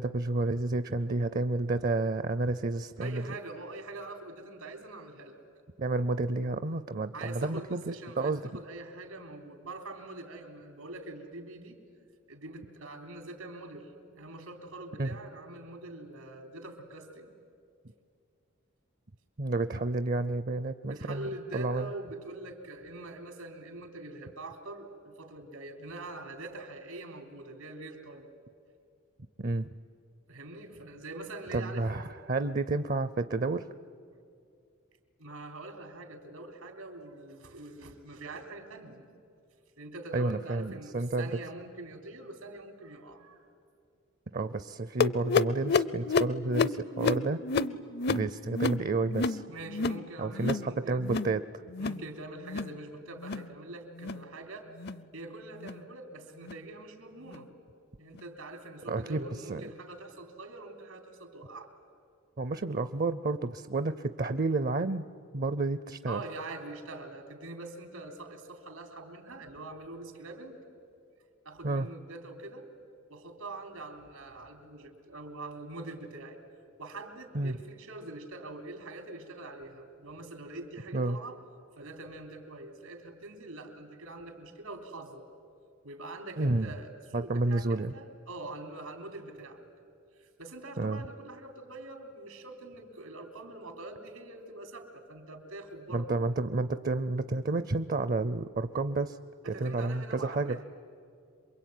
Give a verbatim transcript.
visualization دي هتعمل data analysis، اي تعمل حاجه اه اي حاجه علاقه بالداتا انت عايزها انا اعملها لك. تعمل موديل ليها. اه طب ما طب ما عايز ده تاخد المطلوب يا اسطى، ده عايز قصدي. تاخد اي حاجه موجود بعرف اعمل موديل. ايوه ما بقول لك الدي بي دي دي بتعلمنا ازاي تعمل موديل. اهم مشروع التخرج مم. بتاعي انا عامل موديل داتا فوركاستنج. ده بتحلل يعني بيانات مثلا بتحلل وتطلع الداتا منها. وبتقول لك ايه الم- مثلا ايه المنتج اللي هيبقى اخطر الفتره الجايه بناء على داتا حقيقيه موجوده اللي هي الريل تايم. مم. فاهمني؟ فزي مثلا اللي هي طب عارف. هل دي تنفع في التداول؟ ما هقول لك على حاجه، التداول حاجه وال- والمبيعات حاجه تانيه. لان انت أيوة التداول أنا انت عارف فاهم، انه بس في أنت ثانيه بت... ممكن يطير وثانيه ممكن يقع. اه بس في برضه موديلز بتقدر تدرس الحوار ده باستخدام ال إيه آي بس، ماشي ممكن أو في ناس اعمل حتى بتعمل بوتات. ممكن تعمل حاجه زي مش بتتبع، هتعمل لك حاجه هي كل اللي هتعمله لك بس نتائجها مش مضمونه. يعني انت انت عارف ان سوق أكيد التداول بس ممكن حاجه تحصل تطير وممكن حاجه تحصل توقعك. هو ماشي بالأخبار برضه، بس بقولك في التحليل العام برضه دي اه بتشتغل. يا عادي يشتغل، هتديني بس انت ص- الصفحه اللي اسحب منها اللي هو اعمله له سكرابنج، اخد اه منه الداتا وكده واحطها عندي على ال- على البروجكت او على الموديل بتاعي، واحدد ايه مم. الفيتشرز اللي اشتغل او ايه الحاجات اللي اشتغل عليها. لو مثلا لو لقيت دي حاجه اه طالعه فده تمام ده كويس، لقيتها بتنزل لا ده انت كده عندك مشكله وتحذر. ويبقى عندك مم. انت سوق هكمل بتاعك نزول يعني. انت اه على الم- على الموديل بتاعك. بس انت عارف طبعا اه ان كل حاجه بتتغير، مش شرط ان ك- الارقام المعطيات دي هي اللي تبقى ثابته، فانت بتاخد ما انت ما برضو. انت ما انت بتعمل- ما بتعتمدش انت على الأرقام بس، بتعتمد هتعتمد عليها على هنا كذا مع حاجة.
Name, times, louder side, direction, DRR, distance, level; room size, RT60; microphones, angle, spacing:
voice 1, 0.0-3.2 5.8-8.4 15.0-15.2 19.4-21.3 21.5-21.9 29.4-29.7 31.5-33.7 40.1-41.3 44.3-47.4 48.1-49.5 50.2-51.6 58.9-59.2 59.5-59.7 62.4-65.1 65.3-66.2 71.6-71.9 77.3-77.6 80.9-81.2 86.4-86.7 87.1-87.9 90.8-91.0 95.9-99.2 99.5-100.6, right 2 dB, 40° right, 13 dB, 0.6 m, -30 dB
voice 2, 3.0-5.4 7.1-11.8 12.3-17.4 20.9-28.3 30.3-32.2 35.2-39.0 39.8-43.5 49.5-51.1 51.8-54.7 55.1-57.5 58.0-61.7 66.1-70.6 71.5-72.7 73.1-76.4 76.8-81.4 81.8-85.3 85.8-89.6 90.2-96.2 99.4-100.6, right 2 dB, 90° right, 5 dB, 3.7 m, -44 dB
sound 1, 45.0-50.1 50.3-50.7 51.0-51.4 51.7-52.1 52.4-52.8 53.2-53.5 54.0-54.2 54.8-55.0 55.6-55.8 56.4-56.6 57.3-57.4 58.2-58.3, left 4 dB, 50° left, 0.6 m, -30 dB
27.0 x 23.0 x 9.4 m, 2.4 s
head